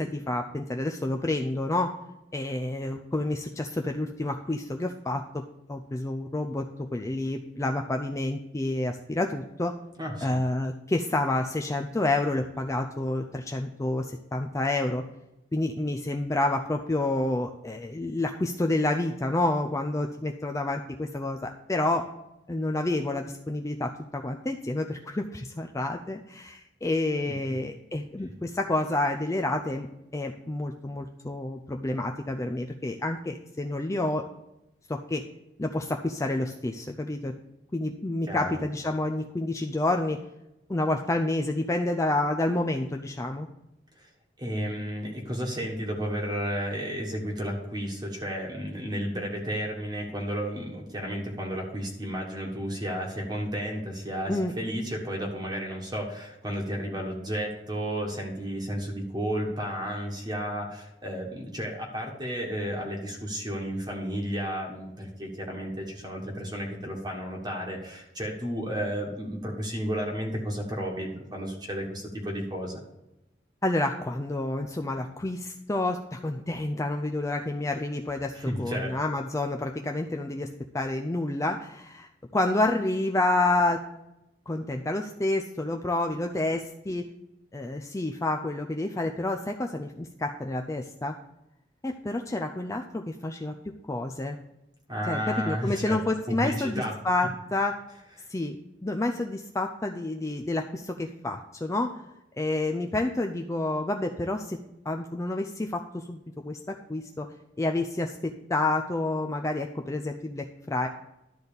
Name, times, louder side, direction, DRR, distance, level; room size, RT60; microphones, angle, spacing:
voice 1, 0.0-1.9 2.3-5.4 5.7-6.6 6.9-9.7 10.2-15.0 15.5-22.1 22.5-29.9 30.1-34.2 34.9-35.2 35.6-37.3 37.7-40.2 40.7-43.5 54.3-54.5 73.6-80.5 80.7-83.8 84.5-87.0 87.5-91.1 91.8-93.5 93.9-94.4 95.1-97.8 98.3-98.6 98.8-101.9 102.4-104.6 104.9-107.3 107.6-110.9, left 2 dB, 15° left, 4 dB, 0.4 m, -29 dB
voice 2, 10.0-10.4 27.2-27.3 38.3-38.6 44.0-44.1 44.4-72.8 78.3-79.0 94.9-96.0 96.3-96.9, equal, 25° right, -1 dB, 1.4 m, -32 dB
12.0 x 4.0 x 6.9 m, 0.90 s
head